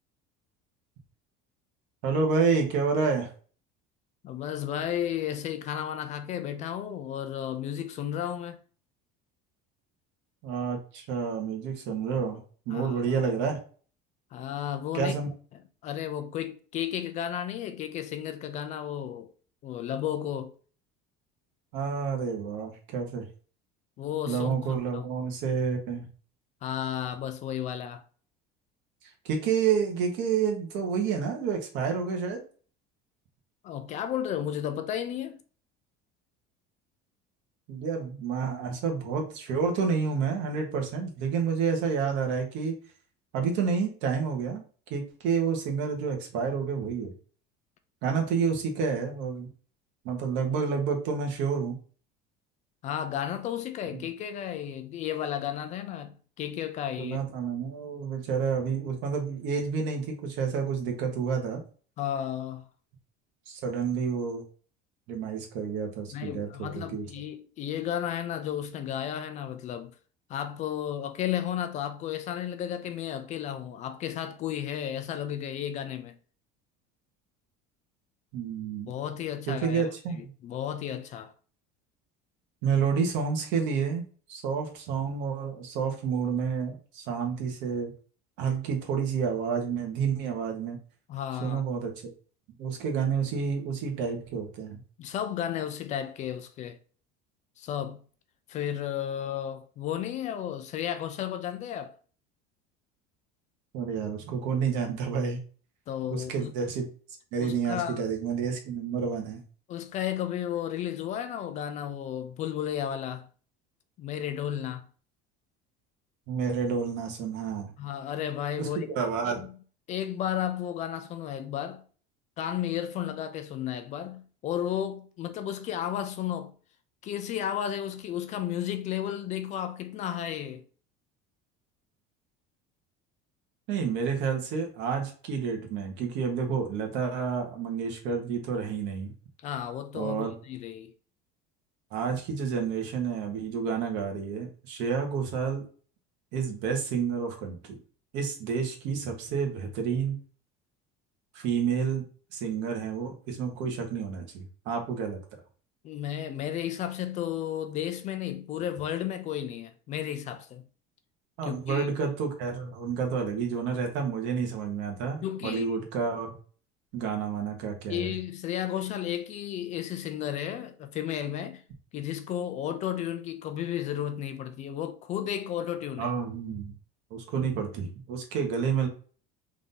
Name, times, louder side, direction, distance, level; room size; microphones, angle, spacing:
voice 1, 2.0-3.3 10.4-12.4 12.7-13.6 14.9-15.3 21.7-23.3 24.2-26.1 29.2-32.4 37.7-42.7 43.3-44.6 44.9-47.1 48.0-49.5 50.0-51.8 57.0-61.6 63.5-64.4 65.1-67.1 78.3-79.0 79.5-80.2 82.6-87.9 88.4-90.8 91.4-91.9 92.6-94.8 103.7-105.4 106.1-106.9 107.3-109.4 116.3-117.7 118.6-119.4 133.7-139.1 139.9-140.3 141.9-145.6 146.3-147.8 148.1-150.2 151.3-152.0 152.3-155.2 161.4-166.3 166.9-168.1 176.0-176.7 177.1-178.9, right 6 dB, 60° right, 1.3 m, -29 dB
voice 2, 4.2-8.6 12.7-13.3 14.3-15.1 15.8-19.3 19.6-20.5 24.0-25.2 26.6-28.1 33.6-35.4 52.8-57.2 62.0-62.7 66.1-69.9 70.3-76.2 78.9-79.8 80.1-81.3 91.1-91.6 95.0-96.8 97.6-98.0 98.5-102.0 105.9-106.5 107.4-108.0 109.7-113.3 114.0-114.9 117.8-118.9 119.3-119.5 119.9-121.8 122.4-126.5 127.0-130.6 139.4-140.9 155.8-160.7 161.4-162.2 165.2-165.7 167.9-171.6 171.9-176.1, left 10 dB, 35° left, 0.4 m, -33 dB
3.6 x 2.7 x 3.8 m
cardioid pair, 155°, 20 cm